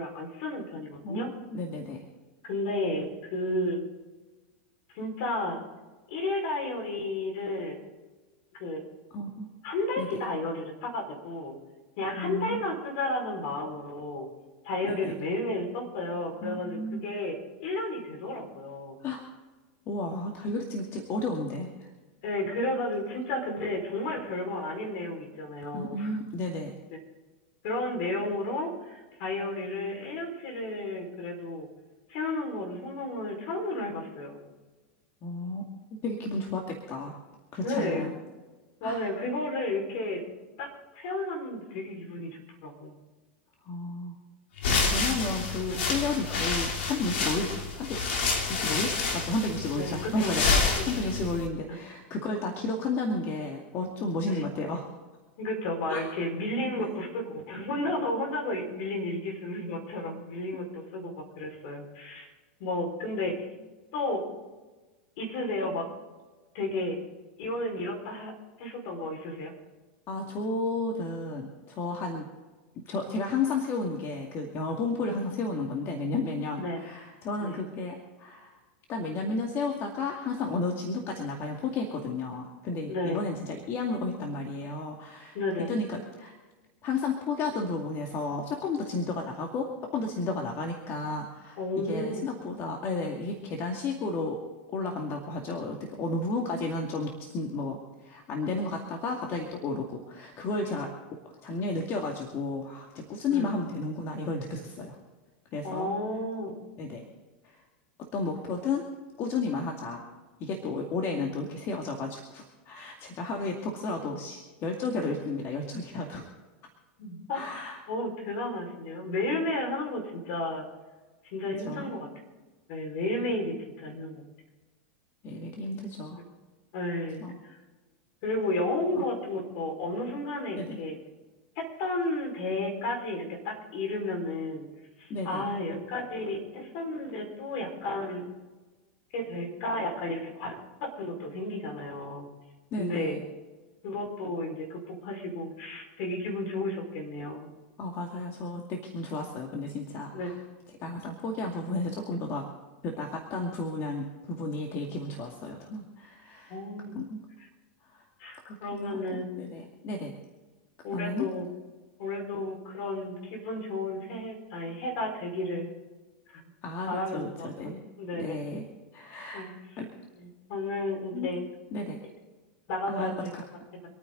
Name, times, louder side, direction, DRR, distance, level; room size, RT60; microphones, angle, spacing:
voice 1, 0.0-1.3 2.4-3.8 4.9-5.6 6.1-7.8 8.5-8.8 9.6-11.6 12.0-14.3 14.6-19.0 22.2-26.2 27.6-31.7 32.1-34.4 37.6-38.1 38.8-40.2 40.6-43.0 44.8-44.9 45.7-45.8 49.8-50.7 54.2-54.4 55.4-62.3 62.6-63.5 63.9-64.2 65.2-65.9 66.5-67.0 67.4-68.3 68.6-69.5 76.6-76.8 77.4-77.6 82.9-83.2 85.3-85.7 91.6-92.3 103.3-103.5 105.6-106.5 117.0-120.7 121.2-122.1 122.7-124.3 126.7-127.6 128.2-131.0 131.6-134.7 135.0-138.3 139.1-140.5 141.0-142.3 142.8-143.2 143.8-147.5 150.1-150.3 156.5-157.0 158.2-159.2 160.8-161.5 162.0-165.7 166.3-166.4 166.9-167.5 168.0-168.4 169.3-169.5 170.2-171.4 172.7-173.3, left 2 dB, 60° left, 3 dB, 5.1 m, -32 dB
voice 2, 1.0-2.0 9.1-9.5 10.0-10.2 12.2-12.6 14.8-15.1 16.4-17.0 19.0-19.2 19.9-21.9 25.7-26.7 35.2-35.7 36.0-37.2 37.5-38.1 38.8-39.0 43.7-44.1 44.7-47.5 47.8-48.0 48.5-54.9 55.9-56.1 56.7-57.0 70.1-72.3 72.9-78.6 78.9-85.4 85.7-86.4 86.8-91.6 91.8-94.4 94.7-105.0 105.5-105.9 106.8-107.0 107.4-107.6 108.1-108.9 109.2-110.0 110.4-116.3 117.3-117.8 121.7-121.9 125.2-126.2 127.2-127.4 129.0-129.1 130.6-130.8 135.1-135.4 142.7-143.2 147.8-150.3 150.8-152.4 152.8-156.6 156.9-157.2 157.9-158.0 158.5-160.1 160.9-161.3 166.6-167.8 168.1-168.6 168.9-169.4 169.8-169.9 171.1-171.3 171.7-172.0 172.9-173.4, left 3 dB, 40° left, 1 dB, 2.3 m, -33 dB
sound 1, 44.6-51.5, left 4 dB, 75° left, 3.3 m, -28 dB
26.5 x 9.6 x 4.0 m, 1.2 s
hypercardioid pair, 120°, 6 cm